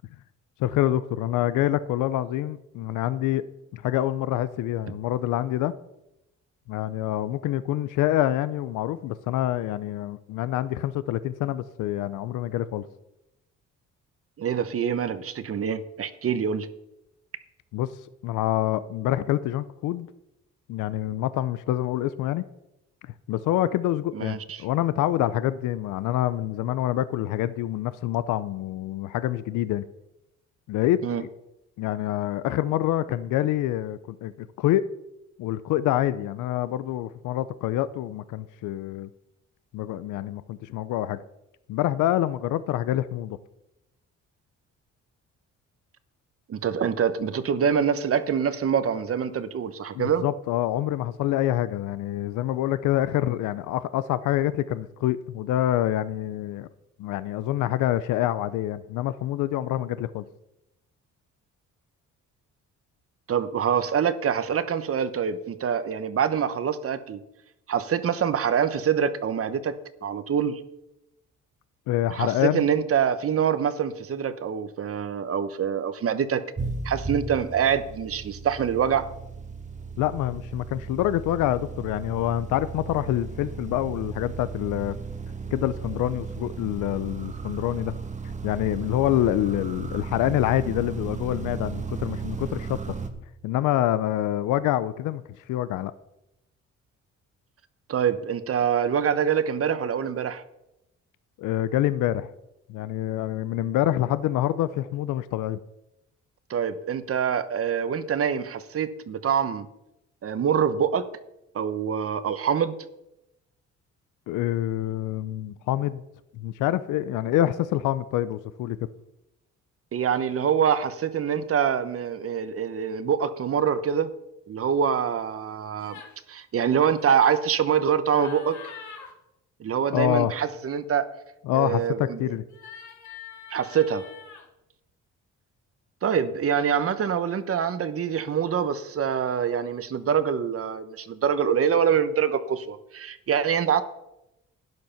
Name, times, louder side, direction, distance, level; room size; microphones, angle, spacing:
voice 1, 0.6-3.4 3.7-5.7 6.7-12.9 17.7-17.9 18.2-20.1 20.7-22.4 23.3-29.8 30.7-31.3 31.8-34.8 35.4-39.1 39.7-41.2 41.7-43.4 49.9-56.7 57.0-60.2 71.9-72.7 80.0-85.0 85.5-87.9 88.4-92.9 93.4-95.2 95.5-95.9 101.4-102.3 102.7-105.6 114.3-116.0 116.3-118.8 129.9-130.3 131.4-132.4, left 13 dB, 90° left, 0.6 m, -26 dB
voice 2, 14.4-16.7 24.1-24.6 31.0-31.2 46.5-50.2 63.3-67.2 67.7-69.8 70.0-70.6 72.1-76.4 76.8-79.1 97.9-100.4 106.5-109.7 110.2-111.1 111.5-112.7 119.9-124.1 124.5-126.0 126.3-128.6 129.6-131.1 131.5-132.2 133.5-134.0 136.0-143.8, right 7 dB, 50° right, 1.0 m, -25 dB
sound 1, 76.6-93.1, right 4 dB, 25° right, 1.4 m, -35 dB
sound 2, 125.8-126.2 127.0-127.4 128.0-129.1 132.5-134.5, left 6 dB, 75° left, 2.7 m, -44 dB
12.0 x 9.6 x 5.8 m
cardioid pair, 90°, 30 cm